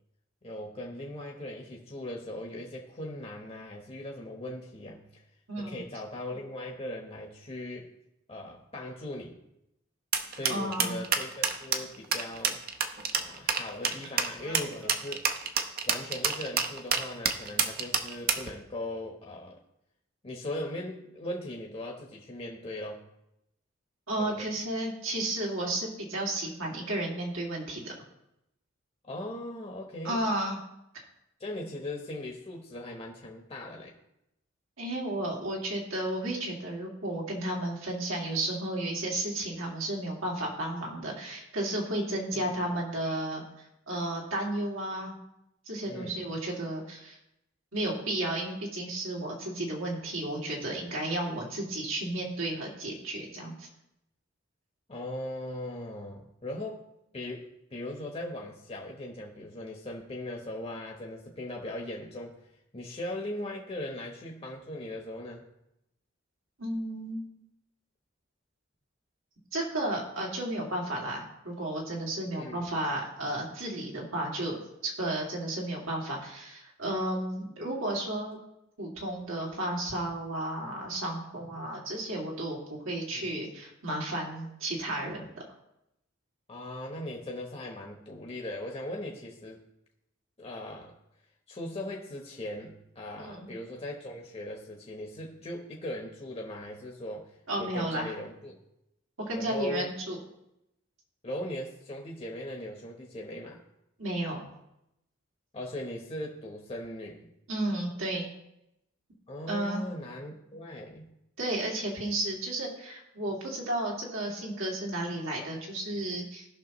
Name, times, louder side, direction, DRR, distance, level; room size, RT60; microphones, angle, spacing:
voice 1, 0.4-5.2 5.6-7.9 8.3-9.4 10.3-12.6 13.1-15.2 15.9-19.6 20.2-23.0 24.2-24.5 29.0-30.2 31.4-33.9 42.3-42.5 45.9-46.3 54.9-56.9 57.1-62.4 62.7-65.5 72.3-72.7 83.1-83.3 86.5-89.6 90.4-90.9 91.5-98.6 99.3-99.9 101.2-103.6 105.5-107.3 109.3-111.2, left 1 dB, 30° left, 0 dB, 1.0 m, -39 dB
sound 1, 10.1-18.5, right 6 dB, 50° right, 0.8 m, -28 dB
voice 2, 10.5-11.0 14.4-14.6 24.1-27.9 30.0-30.6 30.9-31.0 34.8-43.4 43.9-45.1 45.7-47.2 47.7-53.7 66.6-67.2 69.5-74.6 74.8-78.4 78.8-85.3 93.2-93.5 97.5-98.1 99.3-100.2 104.0-104.4 107.5-108.3 109.5-109.8 111.4-116.5, right 1 dB, 85° right, -2 dB, 2.5 m, -33 dB
17.5 x 5.9 x 3.0 m, 0.84 s
head